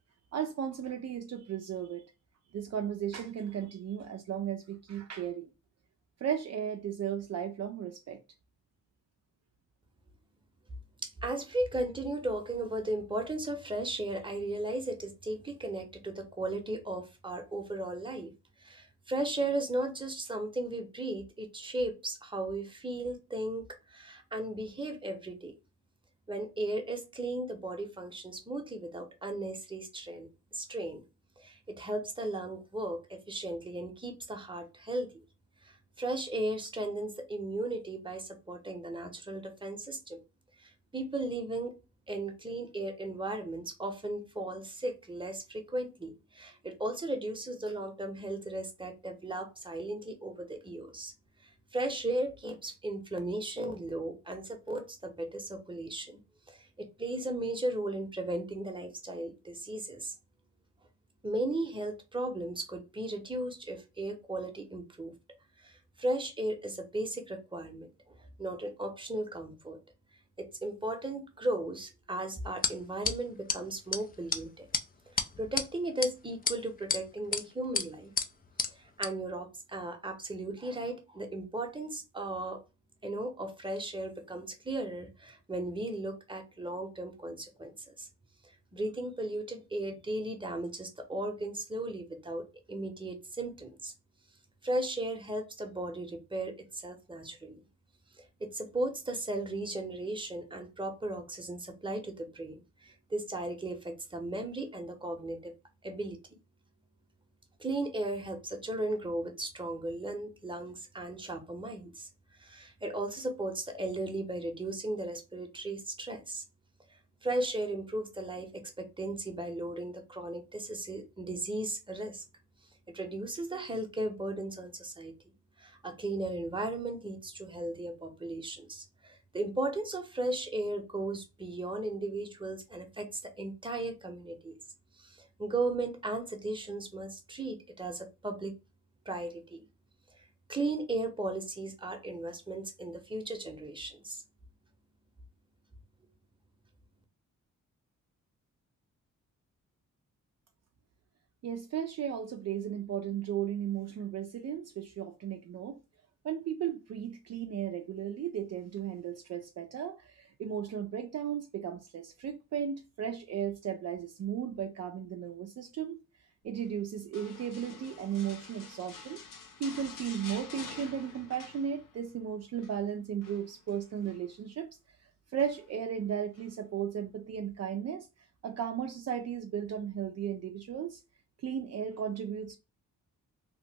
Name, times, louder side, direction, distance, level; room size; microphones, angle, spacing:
voice 1, 0.3-2.1 2.5-5.5 6.2-8.2 151.4-155.8 156.2-166.0 166.4-169.2 169.6-175.0 175.3-178.1 178.4-181.0 181.4-182.6, right 9 dB, 55° right, 0.4 m, -35 dB
voice 2, 11.0-18.3 18.6-25.6 26.3-31.0 31.4-35.1 35.6-40.2 40.6-41.7 42.1-51.1 51.4-56.2 56.5-60.1 61.2-65.1 65.6-69.8 70.4-74.7 75.1-78.1 78.7-82.6 83.0-88.1 88.4-93.9 94.6-97.6 98.1-105.5 105.8-106.2 107.6-112.1 112.4-116.4 117.2-122.2 122.9-125.1 125.6-134.5 135.0-138.5 139.1-139.7 140.5-144.2, right 2 dB, 15° right, 0.9 m, -36 dB
sound 1, 72.6-72.7 73.0-73.1 73.5-73.6 73.9-74.0 74.3-74.4 74.7-74.8 75.2-75.6 76.0-76.1 76.5-77.0 77.3-77.4 77.7-77.8 78.2-78.3 78.6-78.7 79.0-79.1, left 5 dB, 25° left, 0.5 m, -29 dB
sound 2, 167.1-172.1 172.4-172.8 173.2-174.2 175.4-175.8 176.3-176.5, left 5 dB, 80° left, 0.8 m, -48 dB
2.9 x 2.0 x 3.3 m
cardioid pair, 65°, 32 cm